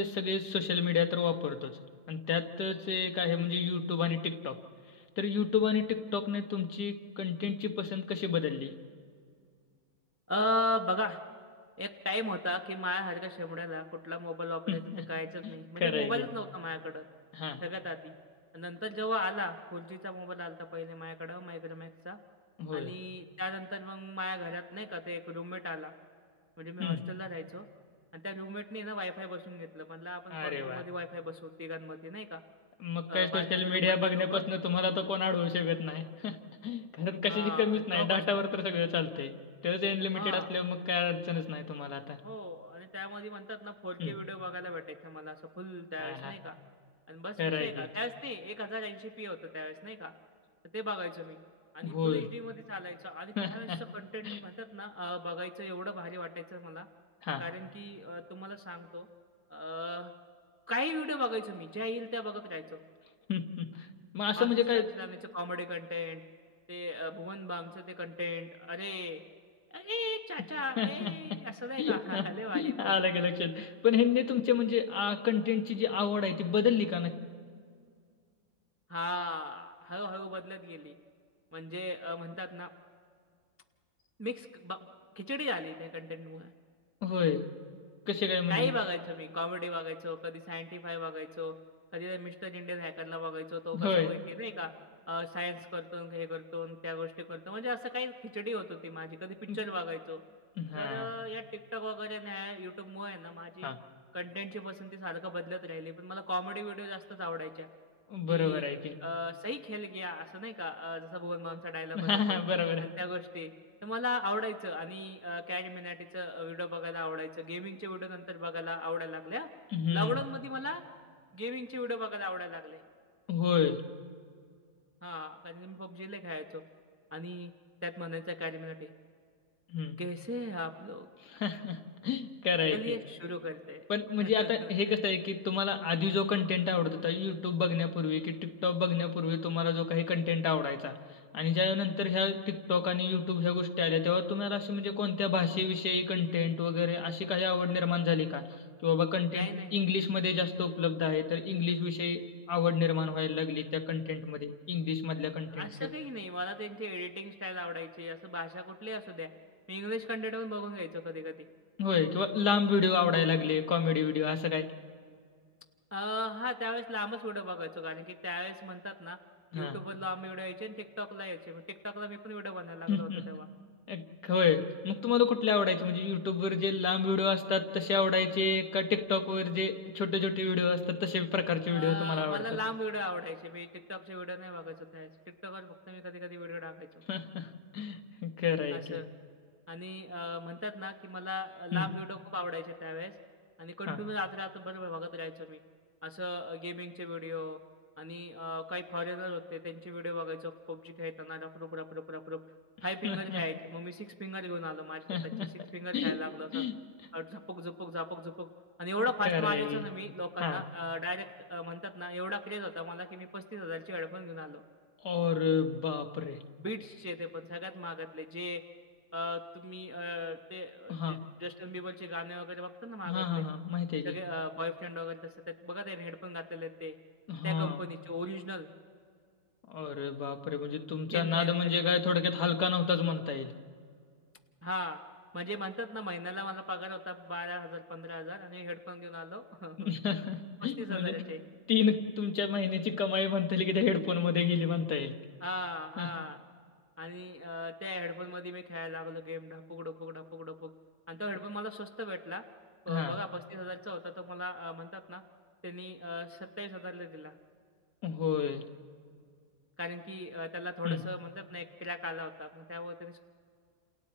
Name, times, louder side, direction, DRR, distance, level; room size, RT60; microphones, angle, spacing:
voice 1, 0.0-1.7 2.1-4.6 5.2-8.7 14.7-15.0 15.4-15.6 15.8-16.3 17.3-17.6 22.6-22.9 26.8-27.0 30.3-30.8 32.8-36.4 36.6-39.3 39.6-42.2 44.0-44.1 46.0-46.3 47.4-47.9 51.8-52.3 53.4-53.8 54.2-54.4 57.2-57.4 63.3-63.9 64.1-64.8 70.8-71.1 71.8-72.3 72.5-77.2 87.0-87.4 88.1-88.7 93.7-94.1 99.5-99.6 100.6-101.1 103.6-103.8 108.1-108.9 111.9-112.9 119.7-120.2 123.3-123.8 129.7-130.0 131.3-133.0 133.9-148.4 148.8-152.2 152.5-155.9 161.8-164.7 169.5-169.8 172.9-173.2 173.9-182.4 187.1-189.0 191.7-191.9 193.9-194.0 203.0-203.4 205.1-205.5 205.9-206.2 206.5-206.7 209.3-209.8 210.4-210.6 215.0-216.4 220.9-221.2 223.1-224.2 227.3-227.8 229.7-233.5 239.9-241.1 241.7-245.1 246.0-246.1 252.9-253.2 258.0-258.6 260.8-261.0, left 6 dB, 80° left, 7 dB, 1.7 m, -30 dB
voice 2, 10.3-11.2 11.8-14.8 15.1-17.1 17.6-18.1 18.5-22.2 22.7-25.9 26.6-27.7 28.1-32.4 33.1-34.4 37.3-38.4 40.1-40.5 42.2-46.5 47.1-50.1 50.7-51.4 51.7-56.9 57.4-59.1 59.5-60.1 60.7-62.8 64.4-66.2 66.7-69.2 69.7-72.9 78.9-81.0 81.5-82.7 84.2-84.8 85.2-86.5 88.5-91.5 91.9-94.7 95.1-100.2 100.8-103.7 104.1-107.7 108.3-108.6 109.0-112.4 112.8-113.5 113.8-119.5 119.9-120.8 121.3-122.8 125.0-126.6 127.1-127.5 127.8-128.9 130.0-131.1 132.7-133.9 134.2-135.0 149.3-149.7 155.5-159.3 159.7-161.5 165.9-169.2 169.5-173.5 181.7-186.9 188.7-189.1 189.7-193.1 193.6-195.6 196.0-197.6 198.0-202.4 202.8-205.1 205.7-206.6 207.1-208.5 208.8-214.6 216.6-218.6 219.1-223.4 224.0-227.0 227.4-228.7 231.1-231.9 234.6-235.0 235.3-239.9 240.6-241.4 245.4-246.4 247.0-250.7 251.1-252.4 252.9-255.2 255.6-257.3 259.8-263.2, left 2 dB, 20° right, 4 dB, 0.3 m, -38 dB
30.0 x 28.5 x 4.3 m, 2.1 s
omnidirectional pair, 1.7 m